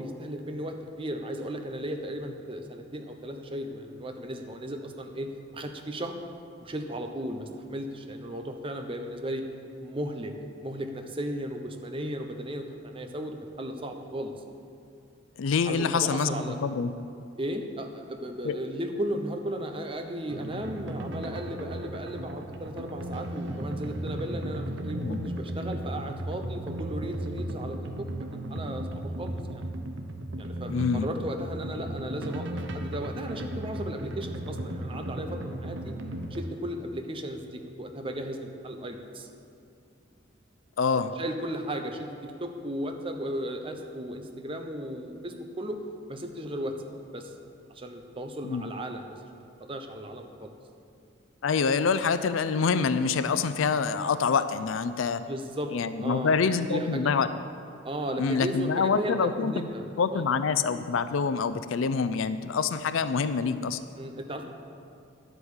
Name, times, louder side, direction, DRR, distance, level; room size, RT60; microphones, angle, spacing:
voice 1, 0.0-6.1 6.6-9.4 9.8-10.3 10.6-14.3 15.6-16.6 17.4-28.1 28.5-29.7 30.4-32.5 32.7-35.9 36.3-39.3 40.9-45.8 46.1-46.7 47.1-47.3 47.7-50.5 55.3-57.1 57.8-60.3 64.0-64.5, right 1 dB, 25° right, 5 dB, 0.9 m, -35 dB
voice 2, 15.4-16.9 18.4-18.6 24.9-25.3 30.7-31.1 40.8-41.1 48.4-48.7 51.4-55.2 55.7-57.3 58.2-59.7 60.0-63.8, left 5 dB, 80° left, 12 dB, 0.4 m, -26 dB
sound 1, 20.3-36.4, right 1 dB, 65° right, 0.9 m, -36 dB
10.5 x 8.2 x 7.1 m, 2.5 s
head